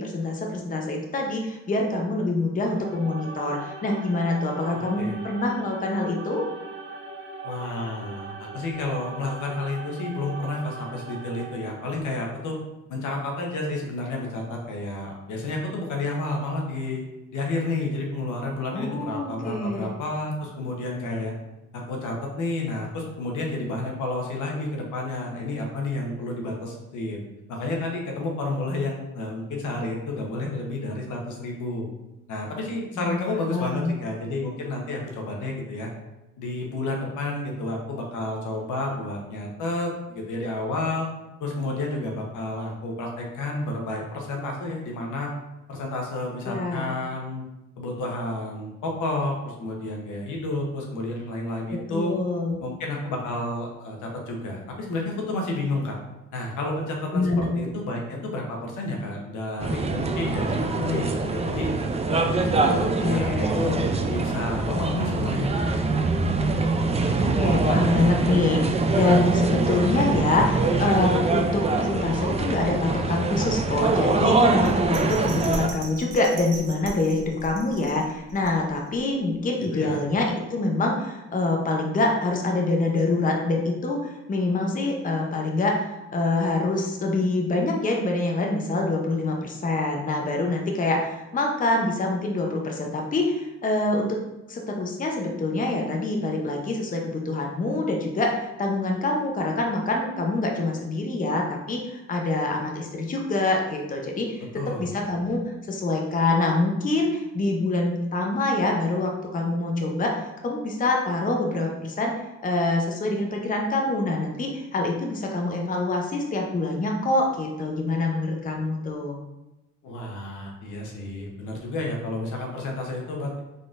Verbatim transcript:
persentase-persentase itu tadi, biar kamu lebih mudah untuk memonitor. Nah, gimana tuh? Apakah kamu Oke. pernah melakukan hal itu? Wah, aku sih kalau melakukan hal itu sih belum pernah Kak, sampai sedetail itu ya. Paling kayak aku tuh mencatat aja sih sebenarnya, mencatat kayak biasanya aku tuh bukan dihafal, malah di di akhir nih. Jadi pengeluaran bulan ini tuh berapa berapa Oke. berapa, terus kemudian kayak aku catat nih, nah terus kemudian jadi bahan evaluasi lagi ke depannya. Nah ini apa nih yang perlu dibatasin. Makanya tadi ketemu formula yang, eee, mungkin sehari itu nggak boleh lebih dari seratus ribu. Nah tapi sih saran kamu bagus banget sih Paham. Kak, jadi mungkin nanti aku coba deh gitu ya. Di bulan depan gitu aku bakal coba buat nyatet gitu ya di awal, terus kemudian juga bakal aku praktekkan berbagai persentase ya, di mana persentase Iya. misalkan kebutuhan pokok, terus kemudian gaya hidup, terus kemudian lain lagi itu Betul. mungkin aku bakal, eee, catat juga. Tapi sebenarnya aku tuh masih bingung Kak. Nah kalau pencatatan Gimana seperti tuh? itu baiknya tuh berapa persen ya Kak, dari jadi gaji aku gitu ya. Jadi aku tuh ingin bisa mengatur semuanya. Oke, wah bener nih. Dan sebetulnya ya, eee, untuk persentase itu nggak ada patokan khusus kok. Jadi memang tergantung kebutuhan kamu juga dan gimana gaya hidup kamu ya. Nah, tapi mungkin Gitu ya? idealnya itu memang, eee, paling nggak harus ada dana darurat dan itu minimal sih, eee, paling nggak, eee, harus lebih banyak ya dibanding yang lain, misal dua puluh lima persen. Nah, baru nanti kayak makan bisa mungkin dua puluh persen. Tapi, eee, untuk seterusnya sebetulnya ya tadi, balik lagi sesuai kebutuhanmu dan juga tanggungan kamu. Karena kan makan kamu nggak cuma sendiri ya, tapi ada anak istri juga gitu. Jadi tetap Betul. bisa kamu sesuaikan. Nah, mungkin di bulan pertama ya, baru waktu kamu mau coba, kamu bisa taruh beberapa persen, eee, sesuai dengan perkiraan kamu. Nah, nanti hal itu bisa kamu evaluasi setiap bulannya kok gitu. Gimana menurut kamu tuh? Wah, iya sih, benar juga ya kalau misalkan persentase itu berarti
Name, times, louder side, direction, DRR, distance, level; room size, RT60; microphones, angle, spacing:
voice 1, 0.0-6.4 18.7-19.9 33.0-33.9 46.5-46.9 51.7-52.6 57.1-57.5 62.8-63.6 67.2-68.7 68.9-94.2 94.5-104.4 104.8-105.4 105.7-112.1 112.4-119.2, left 2 dB, 25° left, 1 dB, 0.7 m, -25 dB
sound 1, 2.6-12.1, right 3 dB, 40° right, 0.8 m, -39 dB
voice 2, 4.7-5.2 7.4-12.6 12.9-17.0 17.3-21.3 21.7-27.2 27.5-31.9 32.3-35.9 36.4-41.1 41.4-45.3 45.7-47.4 47.8-52.2 52.6-56.0 56.3-61.7 62.1-65.6 79.7-80.0 104.5-104.9 119.8-123.4, left 2 dB, 80° left, 0 dB, 1.0 m, -30 dB
sound 2, 59.6-75.7, right 3 dB, 20° right, 0.4 m, -24 dB
Bell, 74.6-79.0 79.4-79.5, right 3 dB, 85° right, 0.7 m, -39 dB
3.9 x 3.7 x 2.5 m, 0.98 s
cardioid pair, 90°, 30 cm